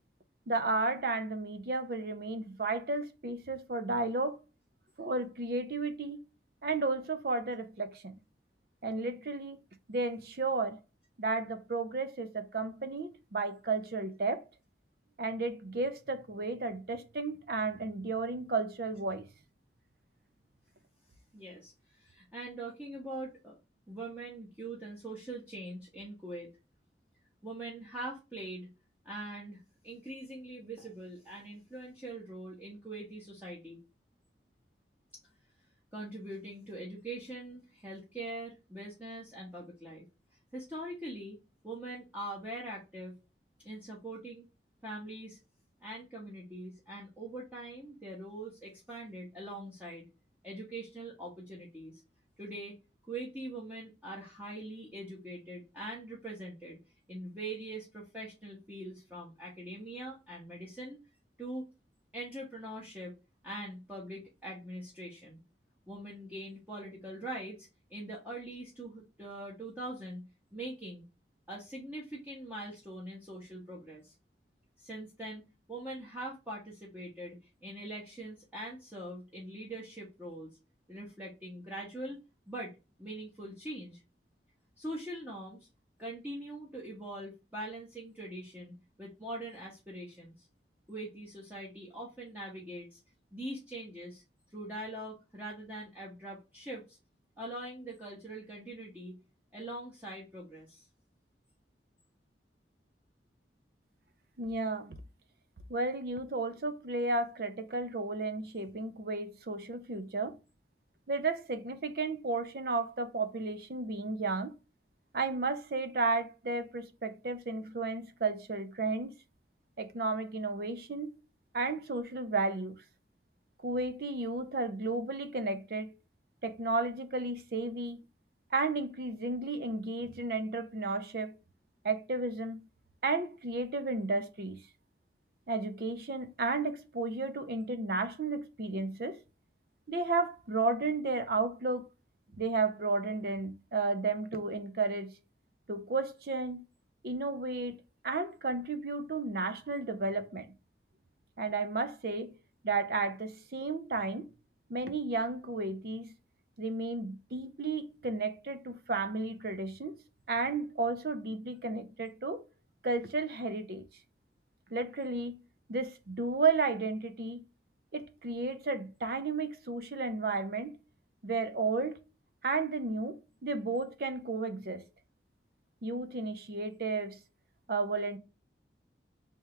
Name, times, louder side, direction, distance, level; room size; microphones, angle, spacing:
voice 1, 0.5-4.4 5.0-6.2 6.6-8.1 8.8-9.6 9.9-10.8 11.2-14.5 15.2-19.3 104.4-104.9 105.7-110.4 111.1-114.5 115.1-119.1 119.8-121.1 121.5-122.8 123.6-125.9 126.4-128.0 128.5-131.3 131.8-132.7 133.0-134.6 135.5-139.2 139.9-141.9 142.4-145.1 145.7-146.6 147.0-150.5 151.4-152.3 152.6-154.3 154.7-156.1 156.6-160.0 160.3-162.4 162.8-163.8 164.7-165.4 165.7-167.4 167.9-170.7 171.2-172.0 172.4-174.8 175.8-177.2 177.7-178.2, right 3 dB, 60° right, 0.6 m, -33 dB
voice 2, 21.3-23.6 23.9-26.5 27.4-28.7 29.0-33.8 35.9-40.0 40.5-41.4 41.6-43.1 43.6-44.4 44.8-45.4 45.8-50.1 50.4-52.0 52.4-52.7 53.1-56.8 57.1-61.0 61.4-61.6 62.1-63.1 63.4-65.4 65.9-70.2 70.5-71.0 71.5-74.1 74.8-75.4 75.7-80.5 80.9-82.2 82.5-82.7 83.0-84.0 84.8-85.7 86.0-90.5 90.9-93.0 93.3-94.2 94.5-97.0 97.4-99.2 99.5-100.9, right 1 dB, 10° right, 0.9 m, -43 dB
3.5 x 2.9 x 3.1 m
head